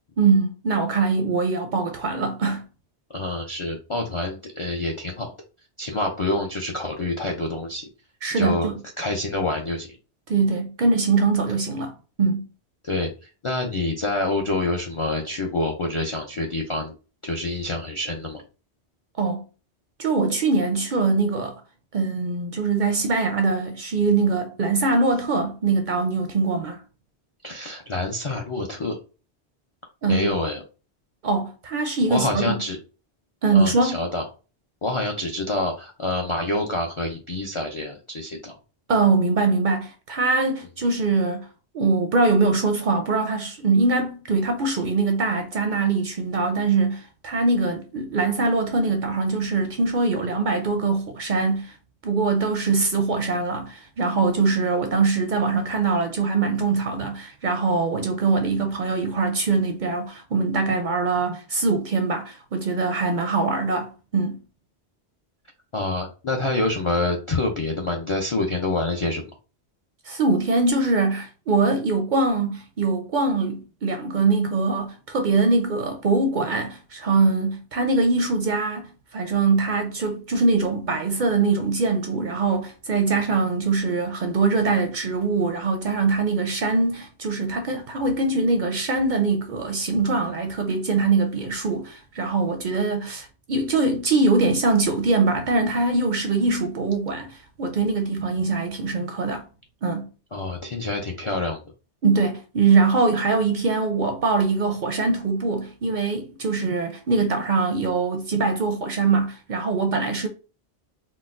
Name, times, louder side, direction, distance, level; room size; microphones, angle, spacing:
voice 1, 0.2-2.6 8.2-8.8 10.3-12.4 19.2-19.4 20.0-21.6 21.9-26.8 30.0-30.3 31.2-32.5 33.4-34.1 38.9-41.5 41.7-51.8 52.0-64.4 70.0-99.4 99.8-100.1 102.0-110.3, right 3 dB, 60° right, 0.5 m, -22 dB
voice 2, 3.1-5.3 5.8-7.9 8.4-8.7 9.0-10.0 12.8-16.9 17.2-18.4 27.4-29.0 30.1-30.6 32.1-32.8 33.5-34.2 34.8-38.6 65.7-69.3 100.3-101.6, left 2 dB, 55° left, 0.3 m, -27 dB
3.9 x 2.2 x 2.4 m
omnidirectional pair, 1.1 m